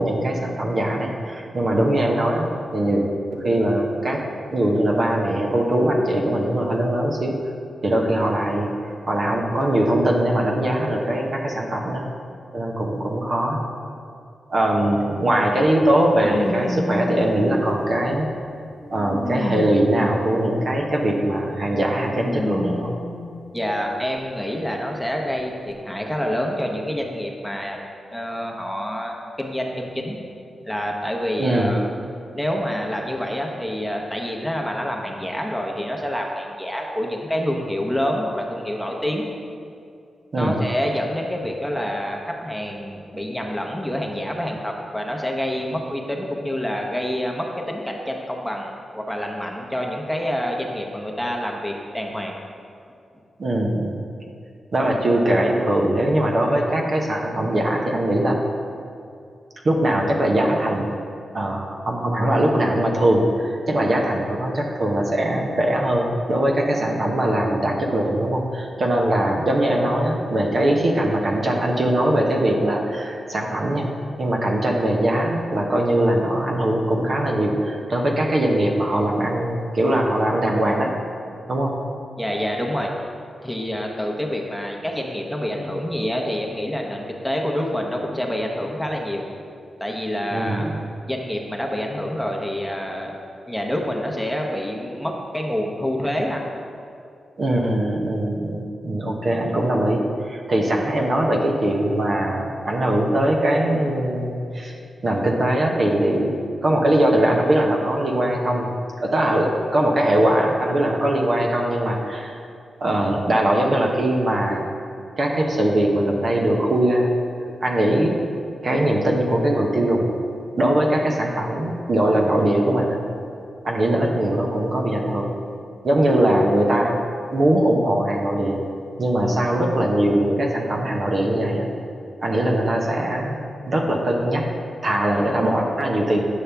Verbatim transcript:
những cái sản phẩm giả này. Nhưng mà đúng như em nói thì nhiều khi là các ví dụ như là ba mẹ cô chú anh chị của mình cũng là phải lớn lớn xíu thì đôi khi họ lại họ lại không có nhiều thông tin để mà đánh giá được cái các cái sản phẩm đó, nên cũng cũng khó. Um, ngoài cái yếu tố về cái sức khỏe thì em nghĩ là còn cái uh, cái hệ lụy nào của những cái cái việc mà hàng giả, hàng kém chất lượng nữa? Và em nghĩ là nó sẽ gây thiệt hại khá là lớn cho những cái doanh nghiệp mà uh, họ kinh doanh chân chính, là tại vì ừ. uh, nếu mà làm như vậy á, thì uh, tại vì nó mà nó làm hàng giả rồi thì nó sẽ làm hàng giả của những cái thương hiệu lớn hoặc là thương hiệu nổi tiếng, nó ừ. sẽ dẫn đến cái việc đó là khách hàng bị nhầm lẫn giữa hàng giả với hàng thật, và nó sẽ gây mất uy tín cũng như là gây mất cái tính cạnh tranh công bằng hoặc là lành mạnh cho những cái uh, doanh nghiệp mà người ta làm việc đàng hoàng. Ừ. Đó là chưa kể thường nếu như mà đối với các cái sản phẩm giả thì anh nghĩ là lúc nào chắc là giá thành uh, không, không hẳn là lúc nào mà thường chắc là giá thành của nó chắc thường là sẽ rẻ hơn đối với các cái sản phẩm mà làm đạt chất lượng, đúng không? Cho nên là giống như em nói đó, về cái khía cạnh mà cạnh tranh, anh chưa nói về cái việc là sản phẩm nha, nhưng mà cạnh tranh về giá là coi như là nó ảnh hưởng cũng khá là nhiều đối với các cái doanh nghiệp mà họ làm ăn kiểu là họ làm đàng hoàng đó, đúng không? Dạ dạ đúng rồi. Thì uh, từ cái việc mà các doanh nghiệp nó bị ảnh hưởng gì á, thì em nghĩ là nền kinh tế của nước mình nó cũng sẽ bị ảnh hưởng khá là nhiều. Tại vì là ừ. doanh nghiệp mà đã bị ảnh hưởng rồi thì uh, nhà nước mình nó sẽ bị mất cái nguồn thu thuế à. Ừ, ừ, ok, anh cũng đồng ý. Thì sẵn em nói về cái chuyện mà ảnh hưởng tới cái nền kinh tế á, thì có một cái lý do thực ra anh không biết là nó có liên quan hay không. Ở đó có một cái hệ quả anh không biết là nó có liên quan hay không, nhưng mà uh, đại loại giống như là khi mà các cái sự việc mà gần đây được khui ra, anh nghĩ cái niềm tin của cái người tiêu dùng đối với các cái sản phẩm gọi là nội địa của mình, anh nghĩ là ít nhiều nó cũng có bị ảnh hưởng. Giống như là người ta muốn ủng hộ hàng nội địa, nhưng mà sau rất là nhiều những cái sản phẩm hàng nội địa như vậy, anh nghĩ là người ta sẽ rất là cân nhắc, thà là người ta bỏ rất là nhiều tiền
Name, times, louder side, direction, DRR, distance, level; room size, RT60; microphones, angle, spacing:
voice 1, 0.0-3.0 3.3-4.2 4.5-7.4 7.8-8.7 9.1-12.0 12.5-13.7 14.5-18.3 18.9-22.9 31.4-31.7 40.3-40.6 53.4-54.0 54.7-58.4 59.6-60.9 61.3-73.9 74.2-80.9 81.5-81.7 90.3-90.8 97.4-104.7 105.0-106.4 106.6-108.7 109.0-112.4 112.8-114.7 115.2-117.1 117.6-118.3 118.6-120.1 120.6-123.0 123.6-125.3 125.8-127.0 127.3-128.6 129.0-131.7 132.2-133.4 133.7-134.5 134.8-136.2, right 1 dB, 55° right, 0 dB, 0.9 m, -21 dB
sound 1, 15.0-15.1 16.2-18.3 18.8-20.9 22.0-23.5 24.2-24.3 25.4-25.5, left 1 dB, 25° left, 0.6 m, -30 dB
voice 2, 23.5-27.8 28.1-30.2 30.6-31.9 32.3-39.2 40.3-52.4 82.2-82.9 83.4-89.2 89.8-90.7 91.1-93.2 93.5-96.4, equal, ahead, 0 dB, 0.9 m, -27 dB
8.2 x 5.4 x 3.5 m, 2.4 s
cardioid pair, 65°, 0 cm